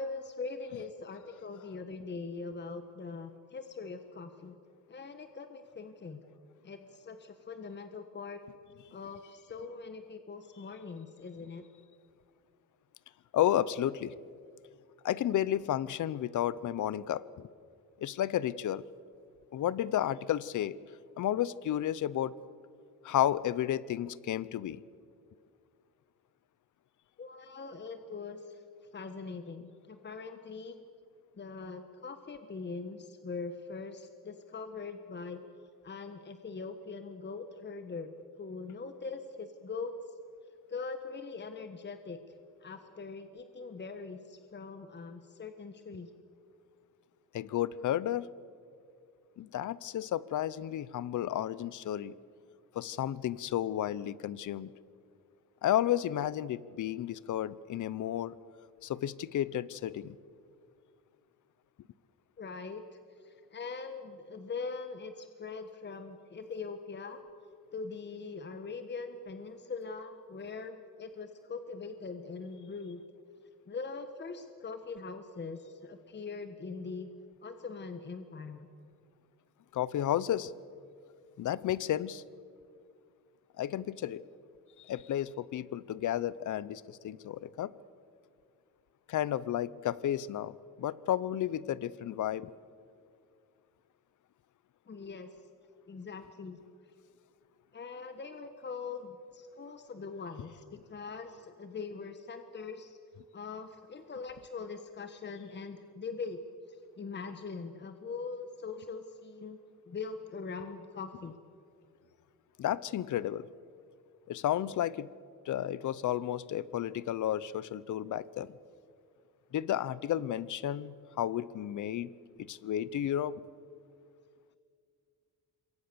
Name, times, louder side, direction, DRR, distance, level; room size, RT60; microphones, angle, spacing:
voice 1, 0.0-4.5 4.9-6.2 6.6-8.4 8.9-11.6 27.2-28.6 28.9-30.8 31.4-35.4 35.8-39.9 40.7-42.2 42.6-46.1 62.4-62.8 63.2-67.2 67.7-73.0 73.7-77.1 77.4-78.7 94.9-95.3 95.9-96.6 97.7-103.0 103.3-106.4 107.0-109.6 109.9-111.4, left 4 dB, 30° left, 8 dB, 1.3 m, -42 dB
voice 2, 13.3-14.1 15.0-17.5 18.0-18.8 19.5-20.8 21.2-22.4 23.0-24.8 47.3-48.3 49.4-52.1 52.7-54.7 55.6-58.4 58.8-60.2 79.7-80.5 81.4-82.2 83.6-84.2 84.8-87.7 89.1-92.5 112.6-113.5 114.3-115.1 115.5-118.5 119.5-122.1 122.4-123.4, left 11 dB, 60° left, 19 dB, 0.8 m, -32 dB
27.0 x 23.5 x 7.0 m, 2.3 s
cardioid pair, 120°, 34 cm